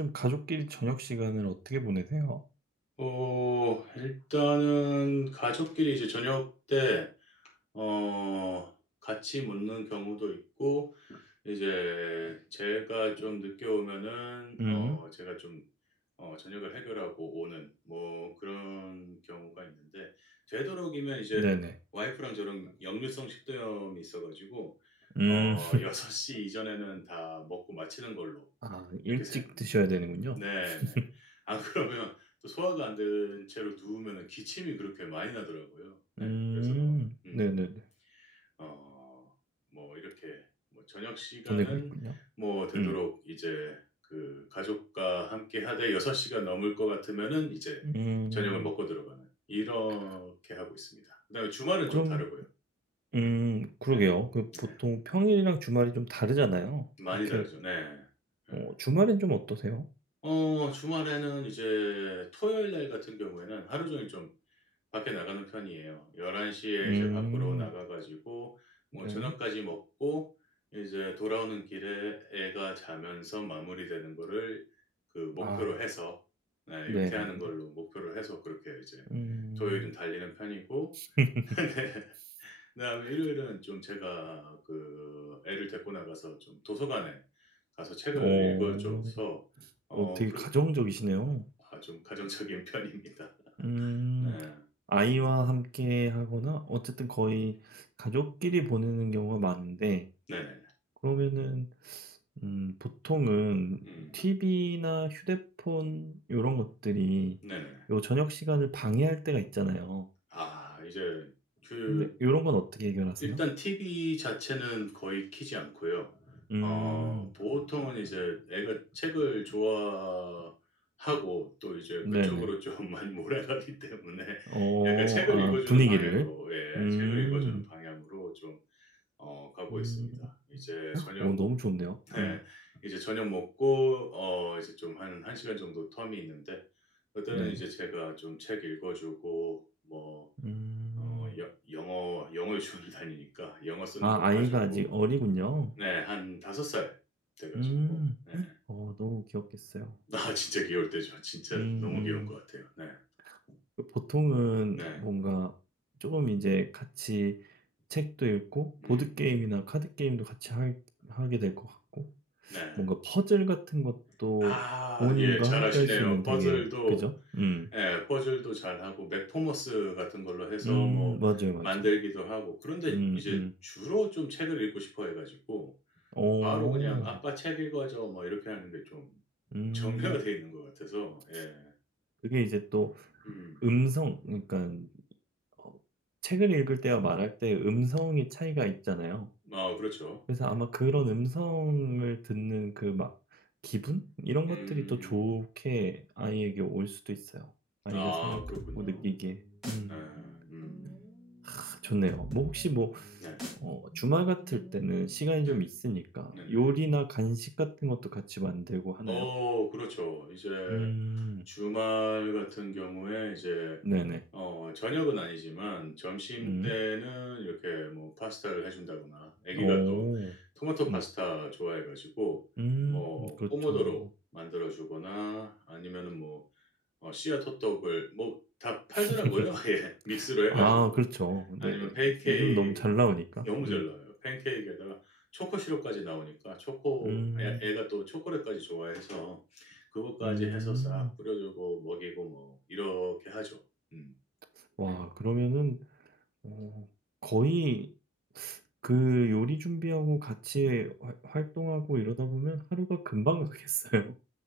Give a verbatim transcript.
좀 가족끼리 저녁 시간을 어떻게 보내세요? 어 일단은 가족끼리 이제 저녁 때 어 같이 먹는 경우도 있고 이제 제가 좀 늦게 오면은 음. 어 제가 좀 어 저녁을 해결하고 오는 뭐 그런 경우가 있는데 되도록이면 이제 네네. 와이프랑 저랑 역류성 식도염이 있어 가지고 음. 어 여섯 시 이전에는 다 먹고 마치는 걸로 아 이렇게 생 일찍 드셔야 되는군요. 네네. 안 그러면 또 소화가 안 된 채로 누우면은 기침이 그렇게 많이 나더라고요. 네. 그래서 음. 음 네네네. 어 뭐 이렇게 뭐 저녁 보내고 시간은 있군요. 뭐 음. 되도록 이제 그 가족과 함께 하되 여섯 시가 넘을 것 같으면은 이제 저녁을 음. 먹고 들어가는 이렇게 하고 있습니다. 그다음에 주말은 좀 그럼 다르고요. 음 네. 그러게요. 그 네. 보통 평일이랑 주말이 좀 다르잖아요. 많이 이렇게 다르죠. 네. 예. 어 주말엔 좀 어떠세요? 어 주말에는 이제 토요일 날 같은 경우에는 하루 종일 좀 밖에 나가는 편이에요. 열한 시에 이제 밖으로 음. 나가 가지고 뭐 네. 저녁까지 먹고 이제 돌아오는 길에 애가 자면서 마무리되는 거를 그 목표로 아 해서 네 이렇게 하는 네네네. 걸로 목표를 해서 그렇게 이제 토요일은 음. 달리는 편이고 네. 그다음에 일요일은 좀 제가 그 애를 데리고 나가서 좀 도서관에 가서 책을 읽어 어. 줘서 어 어 되게 그렇 가정적이시네요. 아 좀 가정적인 편입니다. 음. 네. 아이와 함께 하거나 어쨌든 거의 가족끼리 보내는 경우가 많은데 네네네. 그러면은 음 보통은 음. 티비나 휴대폰 요런 것들이 네네. 요 저녁 시간을 방해할 때가 있잖아요. 아 이제 근데 그 요런 건 어떻게 해결하세요? 일단 티비 자체는 거의 켜지 않고요. 어 음. 보통은 이제 애가 책을 좋아하고 또 이제 네네. 그쪽으로 좀 많이 몰아가기 때문에 약간 어 책을 아 읽어 주는 분위기를? 방향으로 예 책을 읽어 주는 음. 방향으로 좀 어 가고 음. 있습니다. 이제 어 저녁 너무 좋네요. 네 음. 이제 저녁 먹고 어 이제 좀 한 한 시간 정도 텀이 있는데 그때는 네. 이제 제가 좀 책 읽어 주고 뭐 어 음. 여 영어 영어 유치원을 다니니까 영어 쓰는 아 거 아이가 아직 봐주고 어리군요. 네 한 다섯 살 돼 가지고 음. 네. 어 너무 귀엽겠어요. 아 진짜 귀여울 때죠. 진짜 너무 귀여운 것 음음. 같아요. 네. 그 보통은 네. 뭔가 쪼금 이제 같이 책도 읽고 음. 보드게임이나 카드게임도 같이 할 하게 될 것 같고 네. 뭔가 퍼즐 같은 것도 아 예 부모님과 함께 할 수 잘하시네요. 있는 되게 퍼즐도 그죠? 음. 예 퍼즐도 잘하고 맥포머스 같은 걸로 해서 음 뭐 맞아요, 맞아요. 만들기도 하고 그런데 음 이제 음. 주로 좀 책을 읽고 싶어 해 가지고 바로 그냥 어. "아빠 책 읽어 줘." 뭐 이렇게 하는 게 좀 정리가 음. 돼 있는 것 같아서 예. 그게 이제 또 음. 음성 그러니깐 어 책을 읽을 때와 말할 때 음성의 차이가 있잖아요. 아 그렇죠. 그래서 네. 아마 그런 음성을 듣는 그 막 기분 이런 것들이 또 음. 좋게 아이에게 올 수도 있어요. 아이가 아 생각하고 그렇군요. 느끼기에. 예. 음. 음. 좋네요. 뭐 혹시 뭐 네. 어 주말 같을 때는 시간이 네. 좀 있으니까 네네. 요리나 간식 같은 것도 같이 만들고 하나요? 어 그렇죠. 이제 음. 주말 같은 경우에 이제 네네. 어 저녁은 아니지만 음. 점심때는 이렇게 뭐 파스타를 해 준다거나 애기가 또 어. 토마토 음. 파스타 좋아해 가지고 음 뭐 그렇죠. 포모도로 만들어 주거나 아니면은 뭐 어 씨앗 호떡을 뭐 다 팔더라고요. 예. 믹스로 해 아 가지고. 그렇죠. 아니면 네네. 요즘 너무 팬케이크 잘 나오니까. 너무 잘 음. 나와요. 팬케이크에다가 초코 시럽까지 나오니까 초코 애 음. 애가 또 초콜릿까지 좋아해서 그것까지 해서 싹 음. 뿌려 주고 먹이고 뭐 이렇게 하죠. 음. 와 그러면은 어 거의 그 요리 준비하고 같이 활 활동하고 이러다 보면 하루가 금방 가겠어요.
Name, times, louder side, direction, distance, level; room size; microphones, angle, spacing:
voice 1, 0.0-2.4 14.6-15.0 21.4-21.7 25.1-25.8 28.6-30.4 30.8-30.9 36.2-37.8 41.5-42.2 42.7-43.0 47.8-48.7 51.9-52.2 53.1-56.9 57.3-57.4 58.5-59.9 66.8-67.7 69.0-69.3 75.4-75.6 76.9-77.3 79.1-79.9 81.2-81.5 88.1-89.0 89.9-91.4 93.6-94.4 94.9-100.1 101.0-103.8 104.1-107.4 107.9-110.1 111.9-113.4 116.5-117.3 122.0-122.5 124.5-126.2 126.7-127.6 129.7-130.2 130.5-130.7 130.9-132.4 137.3-137.6 140.4-141.4 144.0-145.7 147.5-149.4 149.7-149.9 151.5-152.3 153.2-153.4 153.9-155.5 156.0-157.4 157.9-160.8 161.0-162.1 162.5-164.6 165.0-166.6 166.9-167.1 167.4-167.7 170.6-171.7 172.9-173.5 176.2-177.1 179.5-180.2 182.2-183.3 183.6-184.9 185.6-185.7 186.2-189.3 190.3-193.1 193.6-197.5 197.8-198.4 198.8-199.4 199.6-200.0 200.8-201.0 201.4-203.2 203.6-209.2 210.7-211.4 213.8-214.2 216.4-216.7 219.5-220.3 220.9-221.0 222.6-223.9 229.0-229.1 230.5-231.9 232.3-233.8 237.0-237.6 240.2-241.1 244.8-245.8 246.4-246.9 247.2-247.9 248.3-254.1, right 2 dB, 50° right, 0.9 m, -30 dB
voice 2, 3.0-7.1 7.7-8.7 9.0-15.6 16.2-20.1 20.5-21.5 21.9-24.7 25.3-28.4 29.2-29.4 30.3-31.0 31.5-32.1 32.4-36.9 37.2-37.5 38.1-39.3 39.7-40.4 40.7-41.9 42.4-43.8 44.1-47.8 48.3-51.0 51.3-52.4 53.9-54.0 54.5-54.7 57.0-58.1 58.5-58.7 60.2-64.3 64.9-68.5 68.9-70.3 70.7-74.6 75.1-76.2 76.7-79.0 79.6-80.9 81.6-82.0 82.4-87.2 87.8-89.4 89.9-90.4 91.7-93.3 93.7-94.6 100.3-100.7 103.8-104.2 107.4-107.8 110.3-111.3 111.6-112.1 113.2-120.5 121.0-128.6 129.2-131.5 132.1-136.6 137.1-139.6 139.9-140.2 141.0-144.8 145.8-146.9 147.4-148.0 148.3-148.5 150.1-153.0 154.7-155.0 158.8-159.0 162.5-162.8 164.4-167.1 167.7-171.1 171.6-175.7 176.4-179.1 179.7-181.7 183.3-183.6 189.4-190.6 194.5-195.3 197.9-199.1 199.9-201.0 203.2-203.4 205.4-205.6 206.3-206.6 209.1-213.8 214.3-220.0 220.6-222.4 222.9-224.1 224.3-226.4 227.0-231.0 231.6-232.8 233.4-235.0 235.3-243.6 243.9-244.1, equal, 35° left, 4.3 m, -35 dB
sound 1, 198.3-205.7, equal, ahead, 5.6 m, -46 dB
7.6 x 6.7 x 4.5 m
head